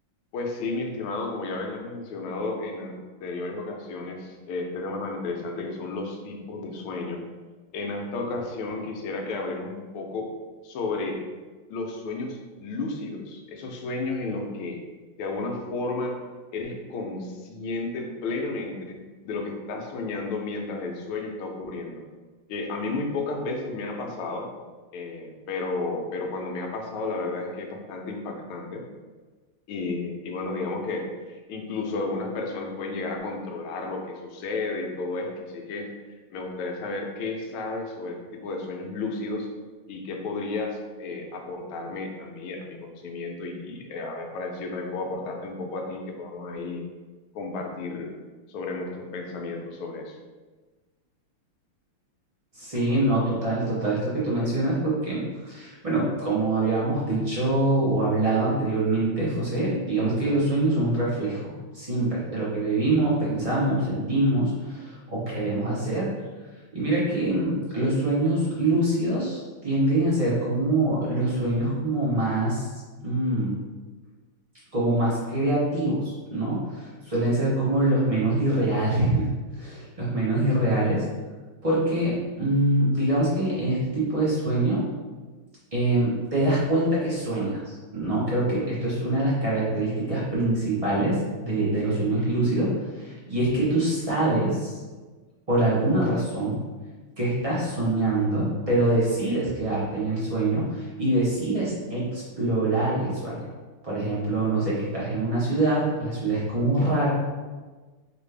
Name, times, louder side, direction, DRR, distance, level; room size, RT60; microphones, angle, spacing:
voice 1, 0.3-7.3 7.7-10.3 10.6-11.3 11.7-14.8 15.2-16.2 16.5-19.0 19.2-22.0 22.5-24.5 24.9-28.8 29.7-35.9 36.3-39.5 39.9-46.8 47.3-48.1 48.5-50.2, left 3 dB, 80° left, 2 dB, 1.5 m, -32 dB
voice 2, 52.5-66.2 66.7-72.7 73.0-73.6 74.7-79.3 79.6-81.1 81.6-84.9 85.7-94.7 95.5-96.6 97.2-103.5 103.8-107.1, right 1 dB, 60° right, -8 dB, 0.3 m, -24 dB
5.2 x 2.5 x 3.3 m, 1.3 s
omnidirectional pair, 2.4 m